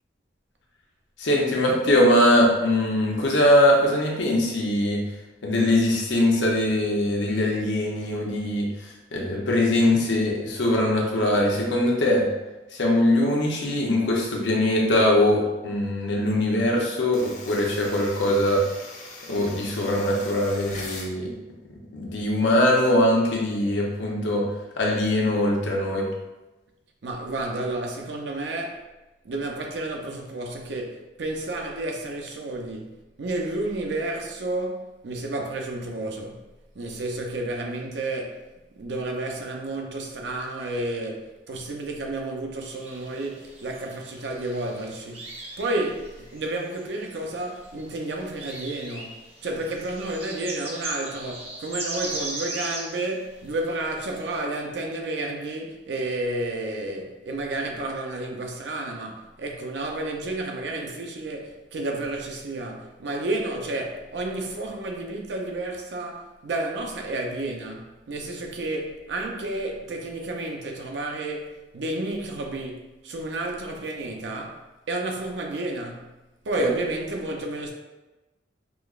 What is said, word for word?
Senti Matteo, ma mm, cosa, cosa ne pensi dell'esistenza de- degli alieni o di eh, presenze sovrannaturali? Secondo te siamo gli unici in questo pianeta o mm, nell'universo oppure c'è qualcosa o di sovrannaturale, di, di umano o anche di appunto alieno oltre a noi? Ma guarda, allora, secondo me dobbiamo partire dal presupposto che pensare di essere soli nell'universo mi sembra presuntuoso, nel senso che veramente dovrebbe essere molto strano e possibile che abbiamo avuto solo noi la capacità di evolverci. Poi dobbiamo capire cosa intendiamo per alieno. Cioè perché per noi l'alieno è un altro, come noi con due gambe, due braccia, però ha le antenne verdi e, e magari parla una lingua strana, ma ecco, una roba del genere magari è difficile che davvero ci sia. Ma alieno, cioè ogni forma di vita diversa dalla nostra è aliena, nel senso che anche tecnicamente trovare dei microbi su un altro pianeta è una forma aliena. Poi ovviamente molto meno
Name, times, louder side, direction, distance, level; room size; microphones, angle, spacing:
voice 1, 1.2-5.0 5.4-12.3 12.7-18.6 19.3-21.4 21.9-24.5 24.8-26.1 76.6-76.7, left 1 dB, 90° left, 0.7 m, -22 dB
sound 1, 17.1-21.1, left 3 dB, 40° left, 0.5 m, -41 dB
voice 2, 27.0-28.9 29.2-36.5 36.7-38.5 38.8-76.2 76.4-77.7, right 2 dB, 75° right, 0.5 m, -31 dB
sound 2, 42.6-47.0 47.4-53.1 53.6-54.3, right 2 dB, 35° right, 0.6 m, -37 dB
4.9 x 2.0 x 2.4 m
head